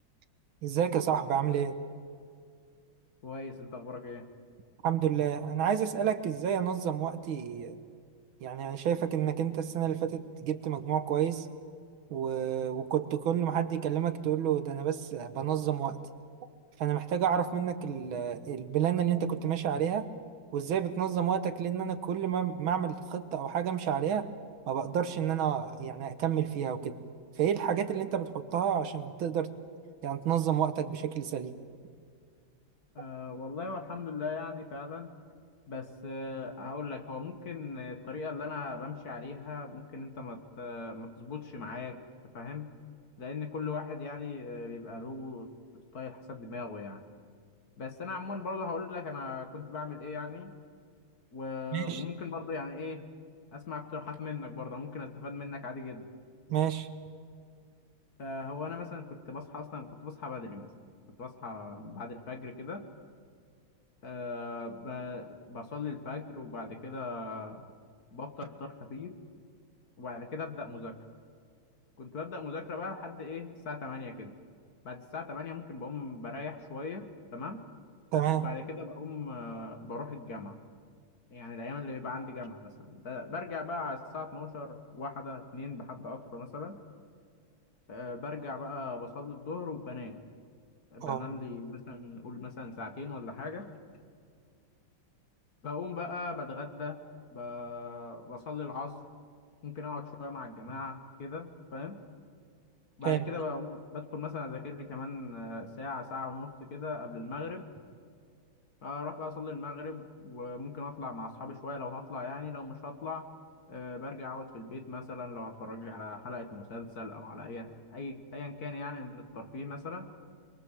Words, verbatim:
ازيك يا صاحبي عامل ايه؟ كويس، انت اخبارك ايه؟ الحمد لله. انا عايز اسألك ازاي انظم وقتي. يعني انا شايفك انك انت السنة اللي فاتت جبت مجموع كويس و... وكنت كل ما حد يكلمك تقول له ده انا بس بنظم وقتي. فانا محتاج اعرف منك ال... البلان اللي انت كنت ماشي عليها وازاي بتنظم وقتك، لان انا كل ما ما اعمل خطة او حاجة امشي عليها ما بقدرش ان انا يعني اكمل فيها وكده. فايه الحاجات اللي انت بتحطها عشان تقدر يعني تنظم وقتك بشكل سليم؟ آه والله والحمد لله يعني فعلا. بس آه هقول لك، هو ممكن الطريقه اللي انا بمشي عليها ممكن انت ما ت- ما تظبطش معاك، انت فاهم؟ لان كل واحد يعني آه، بيبقى له ستايل حسب دماغه يعني. بس انا عموما برضه هقول لك انا كنت بعمل ايه يعني. و- ماشي. وممكن برضه يعني ايه، اسمع اقتراحات منك برضه، ممكن استفاد منك عادي جدا. ماشي. فهو انا مثلا كنت بصحى، اصلا كنت بصحى بدري، مثلا كنت بصحى بعد الفجر كده. أه ب- بصلي الفجر، وبعد كده بفطر فطار خفيف، وبعد كده أبدأ مذاكرة. كنت ببدأ مذاكرة بقى لحد إيه الساعة تمانية كده. بعد الساعة تمانية ممكن بقوم بريح شوية، تمام. وبعد تمام. كده بقوم آه، بروح الجامعة. يعني الأيام اللي بيبقى عندي جامعة مثلا ب- برجع بقى على الساعة اتناشر، واحدة، اتنين بحد أقصى مثلا. أه برجع بقى بصلي الظهر وبنام. بنام اه. لي مثلا، نقول مثلا ساعتين ولا حاجة. بقوم بقى بتغدى، ب... بصلي العصر. ممكن اقعد شويه مع الجماعه كده، انت فاهم. بعد فاهم. كده بقوم بدخل مثلا اذاكر لي كمان آه، ساعه، ساعه ونص كده قبل المغرب. اروح بقى اصلي المغرب، وممكن اطلع مع اصحابي شويه لو هطلع، يعني لو مش هطلع آه، برجع اقعد في البيت، مثلا لو هتفرج لي على حلقه مسلسل او على اي اي ايا كان يعني من الترفيه مثلا.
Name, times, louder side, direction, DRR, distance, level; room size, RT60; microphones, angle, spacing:
voice 1, 0.6-1.8 4.8-7.8 8.4-11.5 12.1-16.0 16.8-20.1 20.5-24.3 24.7-27.0 27.4-29.5 30.0-31.6 51.7-52.0 56.5-56.9 78.1-78.5 91.0-91.3 103.1-103.3, right 9 dB, 75° right, 10 dB, 2.0 m, -30 dB
voice 2, 3.2-4.3 32.9-35.1 35.7-42.0 42.3-42.7 43.2-45.5 45.9-47.1 47.8-50.5 51.3-53.1 53.5-56.1 58.2-60.7 61.2-62.9 64.0-67.6 68.1-69.2 70.0-71.0 72.0-74.4 74.8-77.6 78.3-80.6 81.3-86.8 87.9-90.2 90.9-93.7 95.6-97.0 97.3-99.0 99.6-102.0 103.0-107.7 108.8-113.3 113.7-120.1, left 3 dB, 50° left, 6 dB, 2.1 m, -39 dB
27.0 x 22.0 x 7.5 m, 2.2 s
omnidirectional pair, 2.3 m